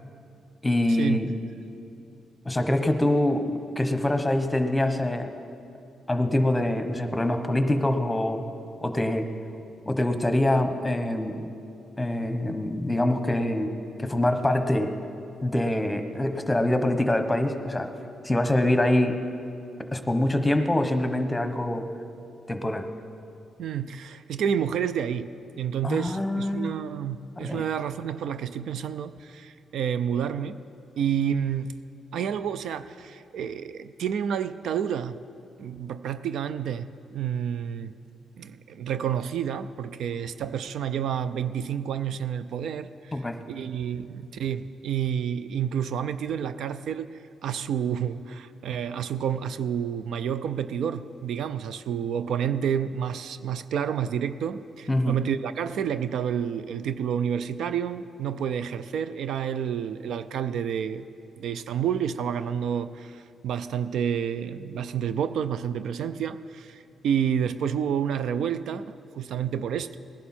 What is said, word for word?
Sí. Y, o sea, ¿crees que tú, que si fueras ahí tendrías eh, algún tipo de, no sé, problemas políticos o, o te, o te gustaría, eh, eh, digamos que, que formar parte de, de la vida política del país? O sea, si vas a vivir ahí es por mucho tiempo o simplemente algo temporal. Mm, Es que mi mujer es de ahí, y entonces es Ah, una, es una de las vale. razones por las que estoy pensando eh, mudarme. Y mm, hay algo, o sea, eh, tienen una dictadura pr- prácticamente mm, reconocida, porque esta persona lleva veinticinco años en el poder Súper. y, sí, y incluso ha metido en la cárcel a su, eh, a su, com- a su mayor competidor, digamos, a su oponente más, más claro, más directo. Lo ha Ujú. metido en la cárcel, le ha quitado el, el título universitario, no puede ejercer. Era el, el alcalde de, de Estambul y estaba ganando bastante, bastantes votos, bastante presencia. Y después hubo una revuelta justamente por esto.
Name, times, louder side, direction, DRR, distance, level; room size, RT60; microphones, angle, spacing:
voice 1, 0.6-1.3 2.4-5.3 6.1-8.4 8.8-9.3 9.9-11.5 12.0-13.7 14.0-14.9 15.4-17.9 18.2-19.2 19.9-21.9 22.5-22.9 25.8-26.8 27.4-27.6 43.1-43.4 54.9-55.2, left 1 dB, 10° left, 7 dB, 1.0 m, -25 dB
voice 2, 23.6-30.6 31.0-31.7 32.1-35.2 35.6-37.9 38.4-61.1 61.4-70.0, right 8 dB, 75° right, 13 dB, 0.4 m, -29 dB
19.5 x 11.5 x 4.3 m, 2.6 s
cardioid pair, 90°, 0 cm